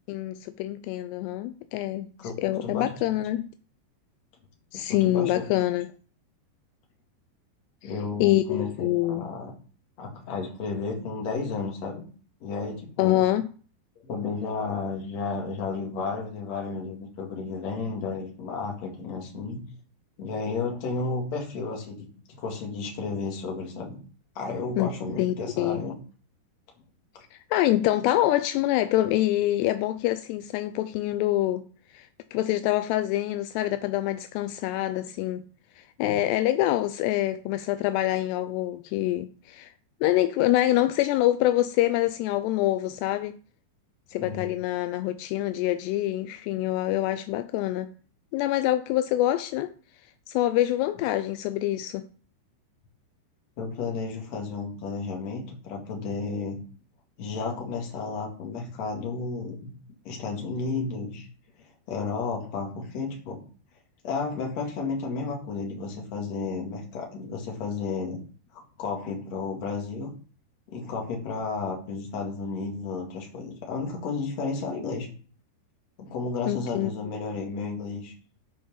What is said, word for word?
Sim, super entendo, aham. É, Que eu é, curto é bacana, bastante. né? Eu curto Sim, bastante. bacana. Eu E, comecei a, a, a escrever com dez anos, sabe? E aí, tipo, aham, também já, já, já li vários e vários livros sobre vendas, marketing, assim. E aí eu tenho um perfil, assim, de, de conseguir escrever sobre, sabe? Aí eu gosto muito dessa área, entendi. né? Ah, então tá ótimo, né? Pelo- E é bom que assim sai um pouquinho do, do que você já estava fazendo, sabe? Dá pra dar uma descansada, assim. É, é legal, é, começar a trabalhar em algo que não é nem que- não é- não que seja novo pra você, mas assim algo novo, sabe? Você vai estar ali Sim, na, na rotina, no dia a dia, enfim, eu, eu acho bacana. Ainda mais algo que você goste, né? Só vejo vantagem sobre isso. eu planejo fazer um planejamento para poder já começar lá com o mercado Estados Unidos, Europa, porque, tipo, é, a- é praticamente a mesma coisa de você fazer mercado, de você fazer copy para o Brasil e copy para os Estados Unidos ou outras coisas. A única coisa de diferença é o inglês. Como graças a Deus eu Entendi. melhorei meu inglês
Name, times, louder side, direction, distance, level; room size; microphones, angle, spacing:
voice 1, 0.1-3.5 4.7-5.9 7.8-7.9 8.2-9.3 13.0-13.5 24.8-24.9 25.2-25.8 27.3-35.4 35.8-39.7 40.0-43.3 44.1-47.9 48.3-49.7 50.3-52.1 76.5-76.9, left 14 dB, 85° left, 2.4 m, -26 dB
voice 2, 2.2-2.9 4.7-5.4 7.8-9.5 10.0-12.0 12.4-13.2 14.0-19.6 20.2-22.1 22.4-24.0 24.4-25.9 27.9-28.0 36.0-36.1 44.2-44.5 53.6-56.6 57.2-59.8 60.0-61.3 61.9-63.4 64.0-68.2 68.5-70.1 70.7-75.1 76.0-78.1, left 4 dB, 45° left, 2.6 m, -32 dB
9.7 x 5.2 x 5.5 m
omnidirectional pair, 5.3 m